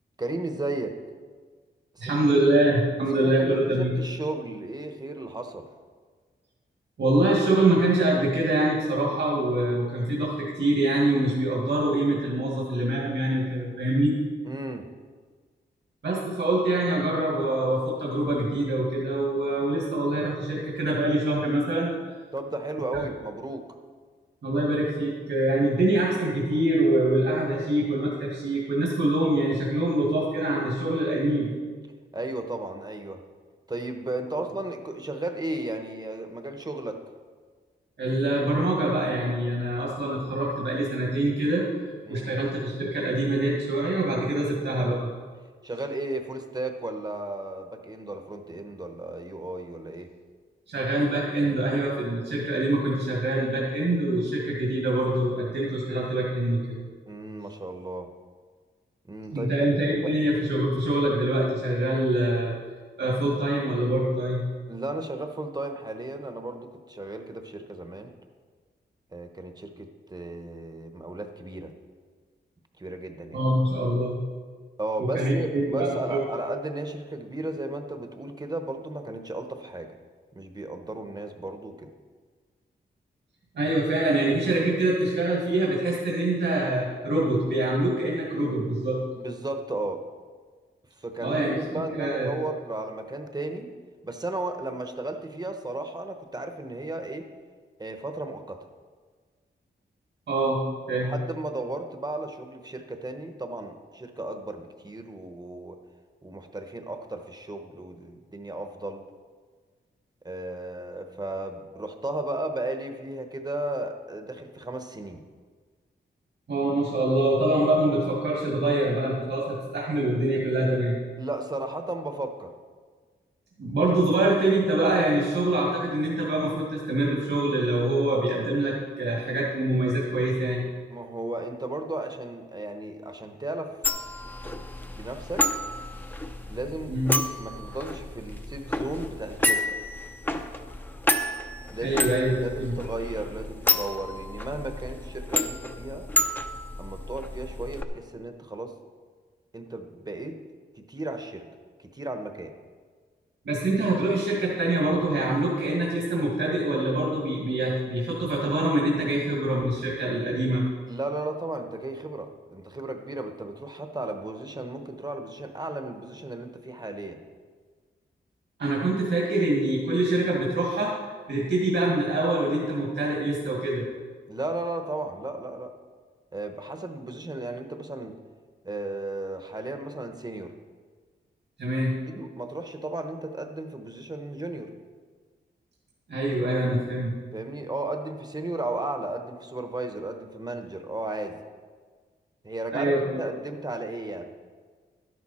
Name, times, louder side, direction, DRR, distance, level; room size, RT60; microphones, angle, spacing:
voice 1, 0.2-1.0 1.9-2.3 3.2-5.7 14.4-14.9 22.3-23.6 32.1-33.2 33.7-37.0 42.0-42.4 45.6-50.1 57.1-58.1 59.1-60.1 64.7-68.1 69.1-71.7 72.8-73.4 74.8-80.0 80.3-81.9 89.2-90.0 91.0-93.7 94.0-97.3 97.8-98.6 101.0-105.8 106.2-109.0 110.2-115.2 121.2-122.5 130.9-135.4 136.5-139.8 141.7-142.0 142.4-146.0 146.8-148.7 149.5-150.4 150.7-151.5 151.8-152.5 160.9-167.2 174.3-175.7 176.3-178.2 178.6-180.5 182.1-184.7 187.3-191.4 192.4-194.3, right 2 dB, 20° right, 6 dB, 0.9 m, -34 dB
voice 2, 2.0-3.9 7.0-14.2 16.0-21.9 22.9-23.0 24.4-31.5 38.0-41.7 42.1-45.1 50.7-56.8 59.3-62.6 63.0-64.5 73.3-74.2 75.0-76.2 83.5-89.0 91.2-92.3 100.3-101.1 116.5-121.0 123.6-130.6 136.9-137.1 141.8-142.7 153.4-160.7 168.6-170.9 171.3-173.9 181.6-181.9 186.1-187.1 192.7-193.2, right 1 dB, 75° right, -3 dB, 2.1 m, -25 dB
sound 1, 133.8-147.8, left 2 dB, 10° left, 0.6 m, -30 dB
12.5 x 11.0 x 4.3 m, 1.5 s
wide cardioid pair, 135°, 19 cm